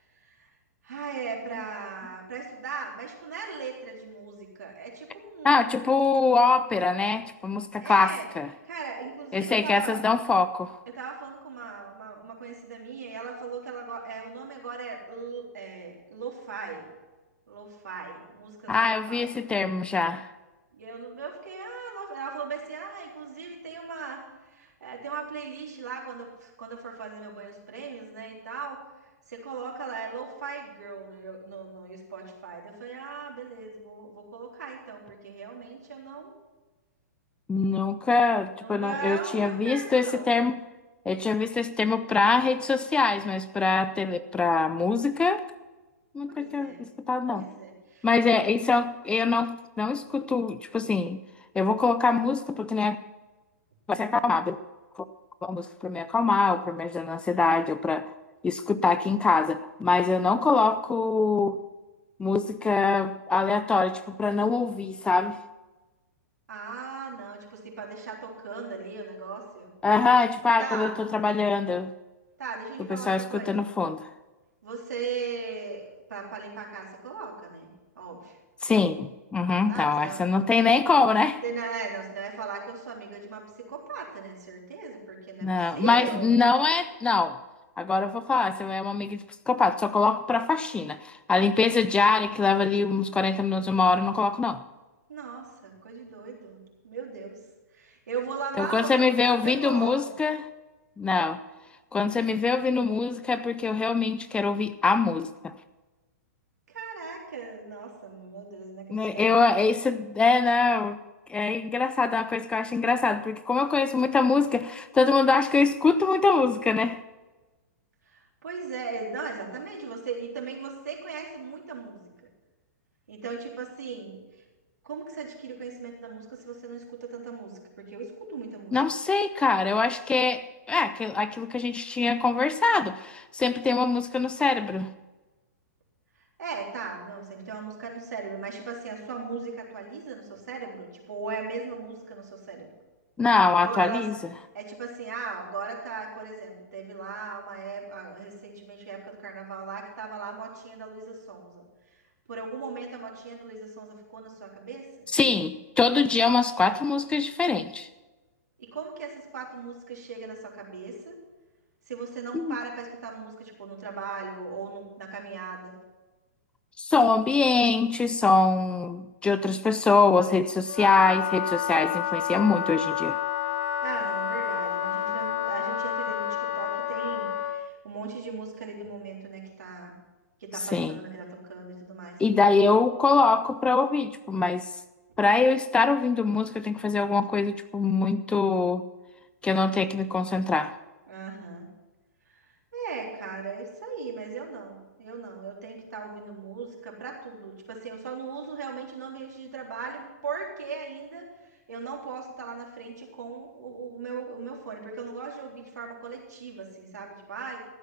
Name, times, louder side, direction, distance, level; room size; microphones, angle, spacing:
voice 1, 0.8-5.7 7.8-8.3 8.6-10.0 10.9-16.9 17.5-19.3 20.7-24.2 24.5-28.8 29.3-36.4 38.6-40.3 46.3-46.8 47.3-48.1 66.5-69.7 70.6-71.0 72.4-73.5 74.6-77.7 78.0-78.4 79.4-80.2 81.4-86.3 95.1-97.4 97.7-100.1 106.7-109.3 118.1-122.1 123.1-124.2 124.8-128.8 136.4-142.7 143.6-144.1 144.5-151.6 152.3-154.9 158.6-161.2 161.9-165.7 173.8-179.9 180.4-182.2 191.1-191.7 192.3-192.4 192.7-201.3 201.7-207.6, right 5 dB, 80° right, 3.8 m, -38 dB
voice 2, 5.4-8.5 9.3-10.8 18.7-20.3 37.5-40.6 41.1-45.4 46.1-47.5 48.0-51.2 51.5-53.0 53.9-54.6 55.4-58.1 58.4-61.6 62.2-65.4 69.8-71.9 72.9-74.0 78.6-81.4 85.4-87.4 87.8-94.6 98.6-100.5 101.0-101.4 101.9-105.5 108.9-111.0 111.3-117.0 128.7-134.9 143.2-144.2 155.1-157.9 162.3-162.6 166.8-173.2 180.7-181.0 182.2-184.7 185.2-188.8 189.4-190.7, left 4 dB, 10° left, 0.5 m, -24 dB
Wind instrument woodwind instrument, 170.6-177.7, left 10 dB, 55° left, 0.8 m, -29 dB
14.0 x 8.2 x 5.8 m
hypercardioid pair, 125°, 9 cm